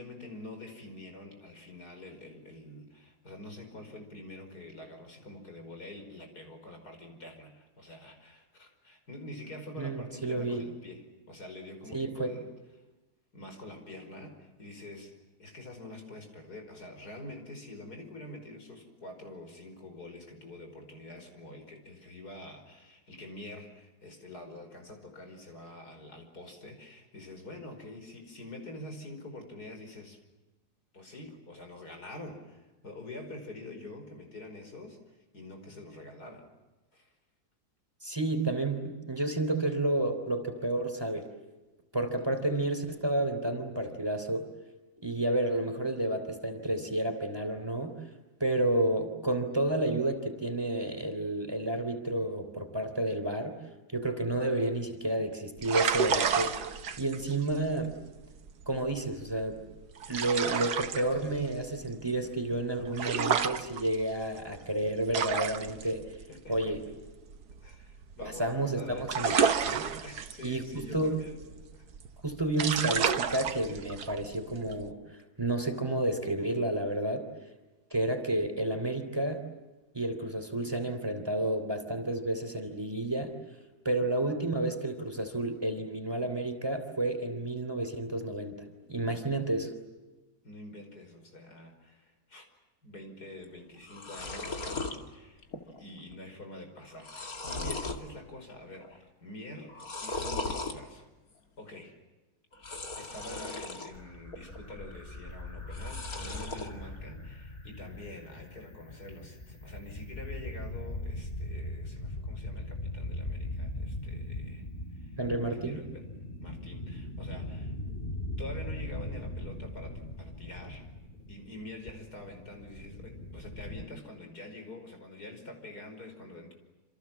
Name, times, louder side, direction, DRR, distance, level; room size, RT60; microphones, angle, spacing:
voice 1, 0.0-12.5 12.8-12.9 13.3-15.1 15.4-30.2 30.9-36.5 36.9-37.2 65.8-66.0 66.3-66.8 67.6-69.5 70.0-71.4 71.7-71.8 90.4-92.5 92.8-101.1 101.6-102.0 103.0-116.1 116.4-117.7 118.4-120.9 121.3-126.5, left 1 dB, 80° left, 5 dB, 5.9 m, -46 dB
voice 2, 9.8-10.7 11.9-12.3 38.0-41.3 41.9-44.5 45.0-48.0 48.4-53.6 53.9-56.6 57.0-58.0 58.7-59.6 60.1-66.1 66.5-66.8 68.4-69.9 70.4-71.2 72.2-75.0 75.4-77.3 77.9-79.4 79.9-83.4 83.8-89.8 115.2-115.8, right 1 dB, 15° right, 8 dB, 3.5 m, -31 dB
sound 1, 55.6-68.5 68.7-74.9, right 6 dB, 85° right, 1.8 m, -32 dB
sound 2, 93.4-93.5 93.8-95.0 95.4-95.8 96.1-96.2 96.8-98.1 98.5-99.0 99.7-100.8 102.5-103.9 104.3-104.9 105.7-106.7, left 3 dB, 65° left, 2.9 m, -37 dB
sound 3, 103.9-123.9, left 1 dB, 35° left, 2.5 m, -40 dB
28.5 x 28.0 x 7.4 m, 1.1 s
omnidirectional pair, 1.6 m